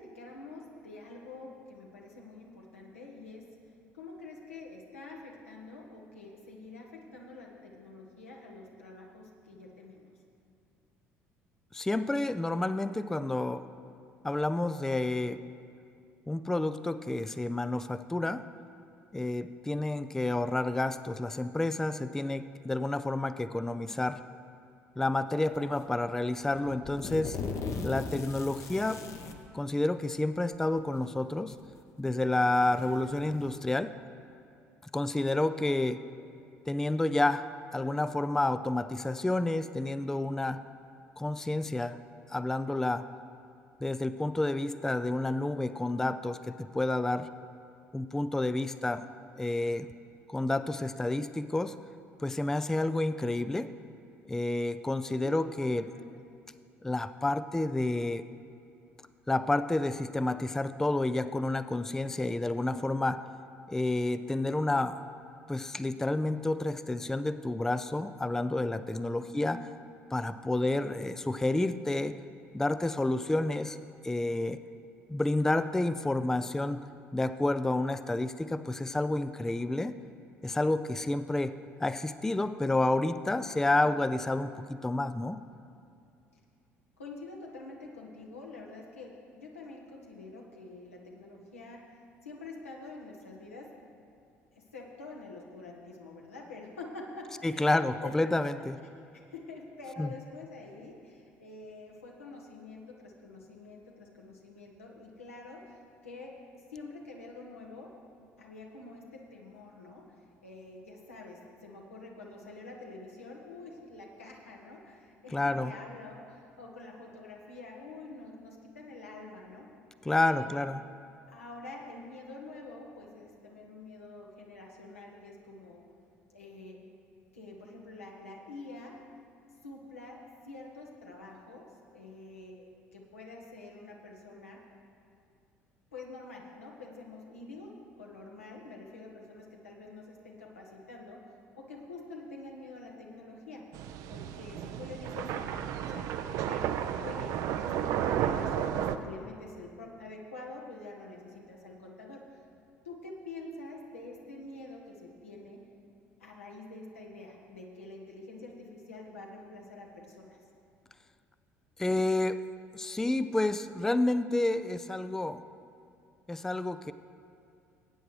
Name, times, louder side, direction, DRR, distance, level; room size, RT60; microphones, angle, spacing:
voice 1, 0.0-3.5 3.9-10.0 32.8-33.0 55.2-55.4 55.8-56.1 69.2-69.7 70.6-70.8 87.0-91.8 92.2-93.8 94.6-98.1 99.1-107.9 108.4-110.1 110.4-119.7 120.2-120.6 121.3-125.8 126.3-126.9 127.3-129.0 129.6-131.7 131.9-134.6 135.9-141.2 141.6-143.7 144.1-146.7 147.0-152.2 152.8-155.7 156.2-160.4, left 3 dB, 80° left, -1 dB, 1.2 m, -47 dB
voice 2, 11.7-13.7 14.2-15.4 16.3-18.5 19.1-24.2 25.0-27.4 27.8-29.0 29.5-31.5 32.0-33.9 34.9-36.0 36.7-37.5 37.7-40.6 41.2-42.0 42.3-43.1 43.8-47.3 47.9-49.1 49.4-49.9 50.3-51.8 52.2-53.7 54.3-55.9 56.8-58.2 59.3-63.2 63.7-65.0 65.5-69.6 70.1-72.2 72.5-73.8 74.0-74.6 75.1-76.8 77.1-80.0 80.4-85.4 97.4-98.8 100.0-100.1 115.3-115.7 120.0-120.8 161.8-162.4 162.7-165.4 166.3-166.9, left 2 dB, 5° left, 12 dB, 0.3 m, -30 dB
sound 1, 25.5-25.9 26.5-29.4 30.5-30.7 31.5-31.6 32.1-33.6, left 4 dB, 40° left, 0.9 m, -39 dB
sound 2, 143.7-149.0, right 10 dB, 50° right, 0.5 m, -32 dB
19.0 x 9.0 x 3.2 m, 2.5 s
figure-of-eight pair, 55°, 7 cm